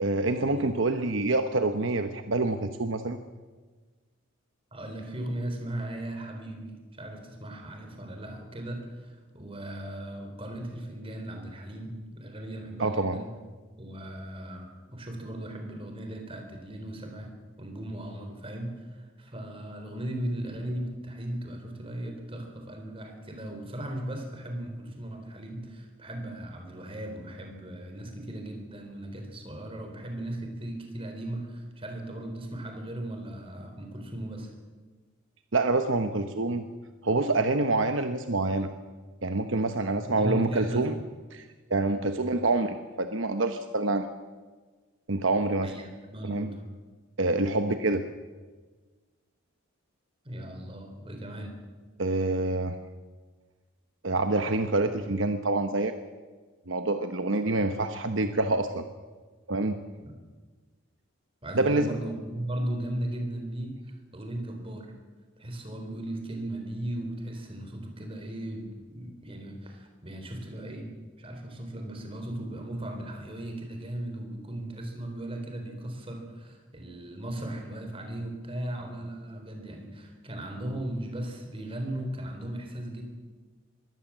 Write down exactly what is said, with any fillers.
آآ أنت ممكن تقول لي إيه أكتر أغنية بتحبها لأم كلثوم مثلًا؟ هقول لك في أغنية اسمها يا حبيبي، مش عارف تسمعها، عارفها ولا لأ وكده. و- وقارئة الفنجان لعبد الحليم، الأغاني دي أنا بحبها آه جدا. طبعًا. و... وشفت برضو أحب الأغنية اللي هي بتاعت الليل وسماه ونجوم وقمر، فاهم؟ فالأغنية دي الأغاني دي بالتحديد بتبقى شفت اللي هي بتخطف قلب الواحد كده. وصراحة مش بس بحب أم كلثوم وعبد الحليم، بحب عبد الوهاب وبحب ناس كتيرة جدا ونجاة الصغيرة وبحب ناس كتير كتير قديمة. مش عارف أنت برضو بتسمع حد غيرهم ولا أم كلثوم وبس؟ لأ أنا باسمع أم كلثوم. هو بُص أغاني معيّنة لناس معيّنة، يعني ممكن مثلًا أنا أسمع زي لأم زي مثلا. كلثوم. يعني أم كلثوم أنت عمري، فدي ما أقدرش أستغنى عنها. أنت عمري مثلًا، اه تمام. برضو. آآ الحب كده. يا الله، وإيه كمان؟ آآ عبد الحليم قارئة الفنجان طبعًا زيك. الموضوع الأغنية دي ما ينفعش حد يكرهها أصلًا، تمام. وعايز ده اقول لك بالنسبة. برضو برضو جامده جدا ليه، اغنيه جبار. تحس هو بيقول الكلمه دي وتحس ان صوته كده ايه، يعني يعني شفت اللي هو ايه، مش عارف اوصف لك، بس اللي هو صوته بيبقى مفعم بالحيويه كده جامد، وبيكون تحس ان هو بيقولها كده بيكسر المسرح اللي واقف عليه وبتاع. لا لا لا بجد يعني، كان عندهم مش بس بيغنوا، كان عندهم احساس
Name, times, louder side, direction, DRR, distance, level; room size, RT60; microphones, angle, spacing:
voice 1, 0.0-3.2 12.8-13.2 35.5-36.7 37.0-38.7 39.2-40.9 41.3-41.4 41.7-44.1 45.1-45.7 46.2-46.5 47.2-48.0 52.0-52.8 54.0-55.9 56.7-58.8 59.5-59.8 61.5-61.9, right 2 dB, 65° right, 8 dB, 1.0 m, -26 dB
voice 2, 4.7-13.3 13.8-17.3 17.6-34.5 39.9-40.8 45.6-46.6 50.2-51.6 60.0-60.2 61.4-64.9 65.4-70.9 71.2-83.0, right 1 dB, 25° right, 4 dB, 3.9 m, -37 dB
22.0 x 17.0 x 7.5 m, 1.4 s
head